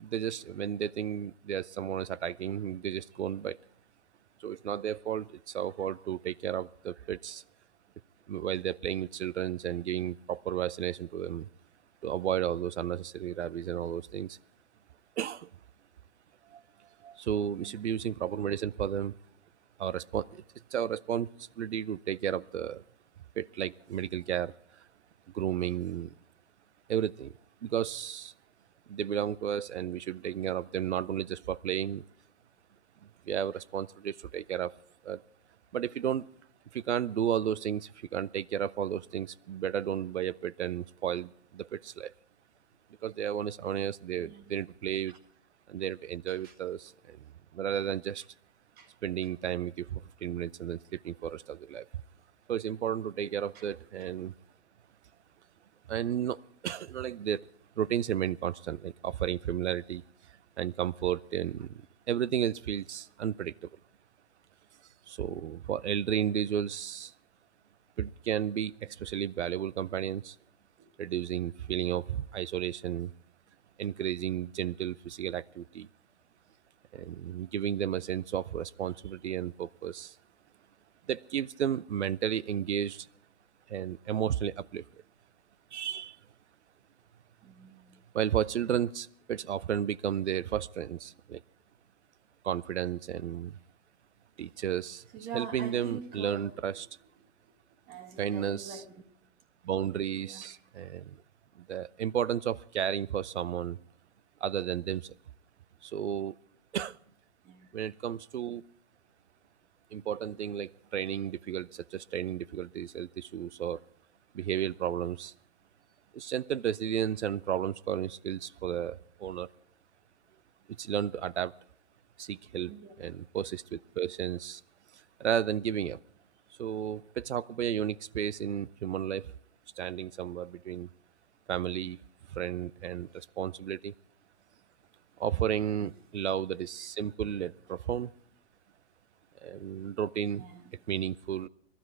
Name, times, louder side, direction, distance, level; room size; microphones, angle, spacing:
voice 1, 0.0-3.6 4.4-7.4 8.3-11.5 12.0-14.4 15.2-15.5 16.5-16.6 17.0-19.2 19.8-20.4 20.7-22.8 23.4-24.6 25.3-26.1 26.9-27.3 27.6-28.3 28.9-32.0 33.3-34.7 35.0-35.2 35.7-36.3 36.7-42.1 43.0-45.1 45.7-47.3 47.5-48.2 49.0-51.9 52.5-54.3 55.9-57.5 57.8-60.0 60.6-63.7 65.1-67.1 68.0-70.4 71.0-73.1 73.8-75.9 76.9-80.2 81.1-83.1 83.7-85.0 85.7-86.2 88.1-91.4 92.4-93.6 94.4-95.0 95.3-96.9 98.2-98.8 99.6-101.2 101.6-103.8 104.4-105.2 105.8-106.3 106.7-107.0 107.7-108.6 109.9-113.8 114.3-115.3 116.1-119.5 120.8-121.5 122.2-122.7 123.0-124.6 125.2-126.0 126.6-129.3 129.8-130.9 131.5-132.0 132.3-133.9 135.2-138.1 139.4-140.4 140.9-141.5, right 10 dB, 80° right, 0.5 m, -33 dB
voice 2, 17.5-17.9 44.2-44.5 45.1-45.2 46.3-46.6 48.8-48.9 53.5-53.7 70.8-70.9 87.4-88.0 95.1-96.6 97.2-97.3 97.9-99.0 100.1-100.6 107.4-107.7 122.7-123.1 140.4-140.7, right 6 dB, 25° right, 1.6 m, -45 dB
19.0 x 12.5 x 4.7 m
hypercardioid pair, 120°, 34 cm